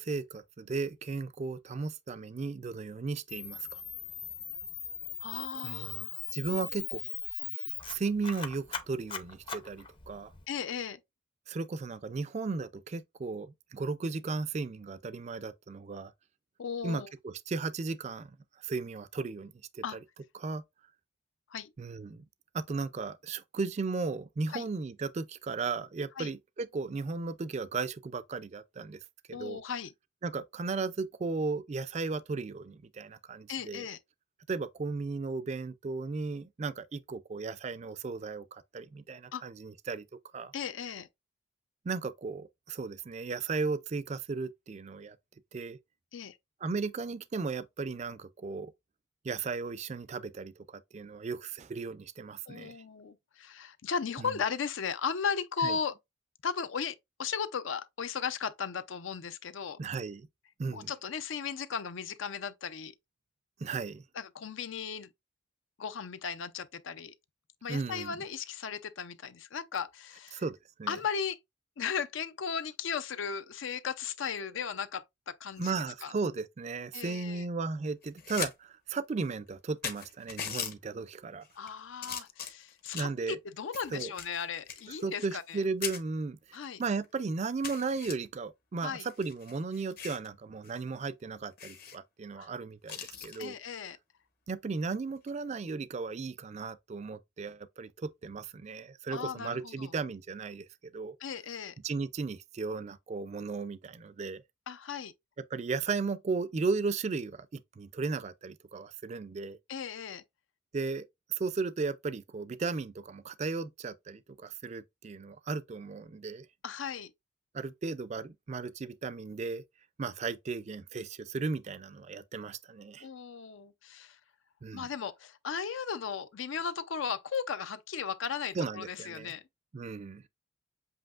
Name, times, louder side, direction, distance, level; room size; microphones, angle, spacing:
voice 1, 0.0-3.8 5.6-7.0 7.9-10.3 11.5-16.1 16.8-19.8 20.3-20.6 21.8-22.2 22.5-29.0 29.3-29.6 30.2-33.9 34.5-40.1 40.3-40.5 41.8-45.2 45.5-45.8 46.6-48.7 49.2-52.8 54.2-54.3 55.6-55.8 59.8-60.3 60.6-60.9 63.6-64.0 67.7-68.2 70.3-71.0 75.6-81.5 82.9-83.4 83.9-84.1 85.0-93.6 94.5-100.7 100.9-101.2 101.8-104.4 105.5-109.6 110.7-116.5 117.5-119.6 120.0-123.1 124.6-124.9 128.5-129.3 129.7-130.2, right 4 dB, 35° right, 0.3 m, -35 dB
Camera, 3.3-10.4, left 7 dB, 25° left, 0.5 m, -39 dB
voice 2, 5.2-6.2 10.5-11.0 16.6-17.1 19.8-20.0 21.5-21.7 24.5-24.7 26.2-26.3 29.3-29.9 33.5-34.0 39.3-39.4 40.5-41.1 46.1-46.4 52.5-56.0 56.4-59.8 60.7-62.9 64.1-65.1 65.8-67.1 67.6-70.4 70.9-71.4 71.8-75.7 76.0-76.1 76.9-77.4 81.6-85.6 86.5-86.8 88.8-89.1 92.3-92.5 93.4-94.0 99.1-99.9 101.2-101.7 104.7-105.1 109.7-110.2 116.6-117.1 123.0-124.2 124.7-129.4, left 6 dB, 75° left, 0.5 m, -36 dB
sound 1, 78.0-78.5 78.9-79.0 79.5-79.6 79.8-80.7 81.4-81.7 82.0-83.2 83.7-85.6 85.8-86.0 86.6-86.7 87.0-87.1 87.6-88.1 89.0-90.3 90.6-90.8 91.1-91.2 91.6-92.0 92.9-93.5 95.2-95.4, left 8 dB, 50° left, 1.0 m, -40 dB
7.5 x 2.8 x 2.4 m
head